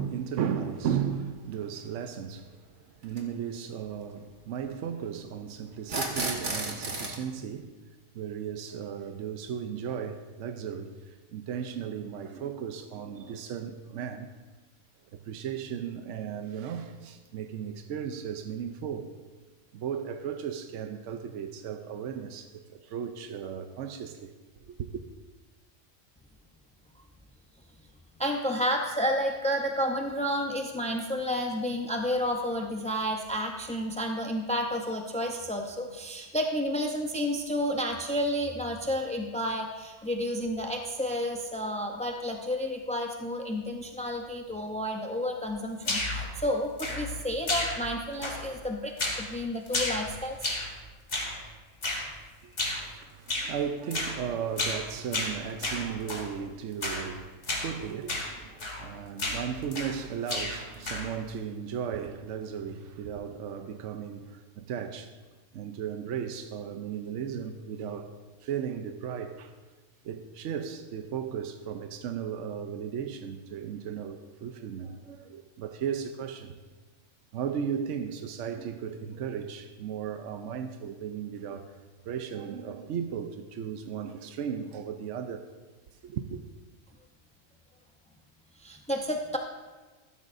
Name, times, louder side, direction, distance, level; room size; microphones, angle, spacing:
voice 1, 0.0-7.7 8.1-14.3 15.1-19.1 19.7-24.9 52.4-65.2 65.5-69.5 70.0-76.6 77.3-81.8 82.0-85.5 86.0-86.4, right 8 dB, 75° right, 0.9 m, -36 dB
sound 1, 1.5-1.6 3.0-3.2 5.8-7.2, right 2 dB, 40° right, 1.4 m, -32 dB
voice 2, 28.2-50.4 88.6-89.4, equal, 10° left, 0.3 m, -31 dB
sound 2, 45.8-46.3 46.8-47.2 47.5-47.9 48.2-48.6 49.0-49.3 49.7-50.7 51.1-51.4 51.8-52.1 52.6-52.9 53.3-53.5 53.9-54.2 54.6-54.8 55.1-56.3 56.8-57.1 57.4-57.7 58.1-58.3 58.6-58.9 59.2-60.0 60.3-61.2, left 2 dB, 65° left, 2.3 m, -32 dB
14.5 x 12.5 x 2.6 m
omnidirectional pair, 1.3 m